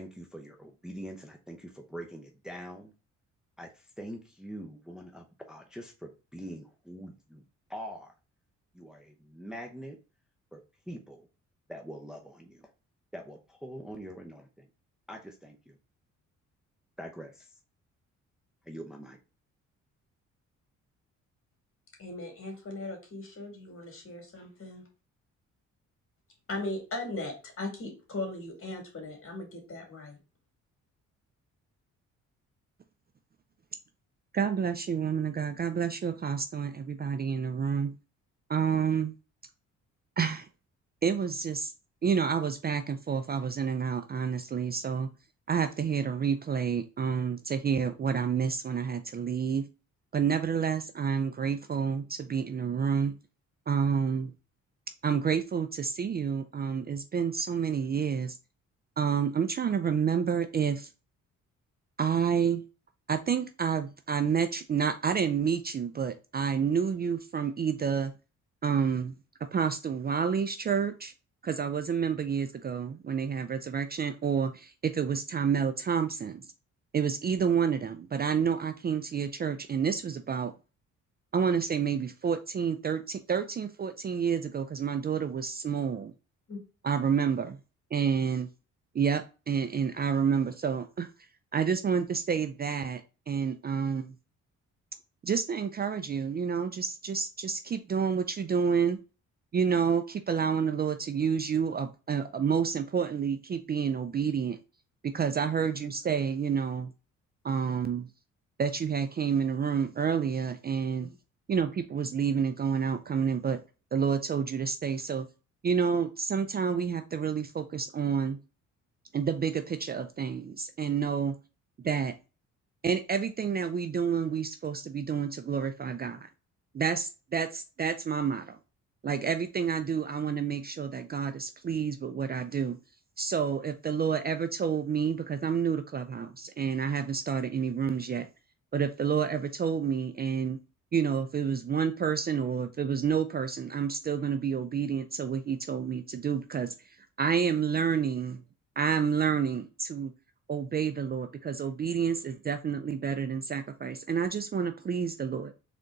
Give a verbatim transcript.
thank you for your obedience, and I thank you for breaking it down. I thank you, woman of God, just for being who you are. You are a magnet for people that will love on you, that will pull on your anointing. I just thank you. Digress. I yield my mic. Amen. Antoinette or Keisha, do you want to share something? I mean, Annette. I keep calling you Antoinette. I'm going to get that right. God bless you, woman of God. God bless you, Apostle, and everybody in the room. Um, it was just, you know, I was back and forth. I was in and out, honestly. So I have to hear the replay um, to hear what I missed when I had to leave. But nevertheless, I'm grateful to be in the room. Um, I'm grateful to see you. Um, it's been so many years. Um, I'm trying to remember if I, I think I I met you, not, I didn't meet you, but I knew you from either um, Apostle Wally's church, because I was a member years ago when they had Resurrection, or if it was Tamel Thompson's. It was either one of them. But I know I came to your church, and this was about, I want to say maybe fourteen, thirteen, thirteen, fourteen years ago, because my daughter was small. I remember. And yep, and, and I remember. So I just wanted to say that, and um, just to encourage you, you know, just just just keep doing what you're doing, you know, keep allowing the Lord to use you. Uh, uh, most importantly, keep being obedient, because I heard you say, you know, um, that you had came in the room earlier, and you know, people was leaving and going out, coming in, but the Lord told you to stay. So, you know, sometimes we have to really focus on the bigger picture of things and know that, and everything that we doing, we supposed to be doing to glorify God. That's that's that's my motto. Like everything I do, I want to make sure that God is pleased with what I do. So if the Lord ever told me, because I'm new to Clubhouse and I haven't started any rooms yet, but if the Lord ever told me, and you know, if it was one person or if it was no person, I'm still going to be obedient to what he told me to do, because I am learning, I'm learning to obey the Lord, because obedience is definitely better than sacrifice. And I just want to please the Lord.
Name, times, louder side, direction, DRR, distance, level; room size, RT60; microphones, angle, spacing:
voice 1, 0.0-2.9 3.6-7.4 7.7-8.1 8.7-10.0 10.5-11.3 11.7-12.7 13.1-14.7 15.1-15.8 17.0-17.5 18.7-19.2, equal, ahead, 1 dB, 0.8 m, -44 dB
voice 2, 22.0-24.8 26.5-30.2 86.5-86.6 105.1-105.3 120.8-120.9, left 2 dB, 45° left, 2 dB, 2.5 m, -38 dB
voice 3, 34.3-37.9 38.5-39.1 40.2-40.5 41.0-41.7 42.0-45.1 45.5-49.7 50.1-53.1 53.7-54.3 55.0-58.4 59.0-60.9 62.0-62.6 63.1-68.1 68.6-69.1 69.5-71.1 71.4-76.4 76.9-80.5 81.3-86.1 86.8-87.6 87.9-88.5 88.9-91.1 91.5-94.1 95.2-99.0 99.5-104.6 105.0-106.9 107.4-108.1 108.6-111.1 111.5-113.6 113.9-115.3 115.6-118.4 119.1-121.3 121.8-122.1 122.8-126.3 126.7-128.6 129.0-132.8 133.2-138.3 138.7-140.6 140.9-146.7 147.2-148.4 148.8-150.1 150.5-155.5, right 6 dB, 30° right, 9 dB, 0.4 m, -29 dB
3.8 x 3.5 x 3.8 m, 0.32 s
cardioid pair, 90°, 30 cm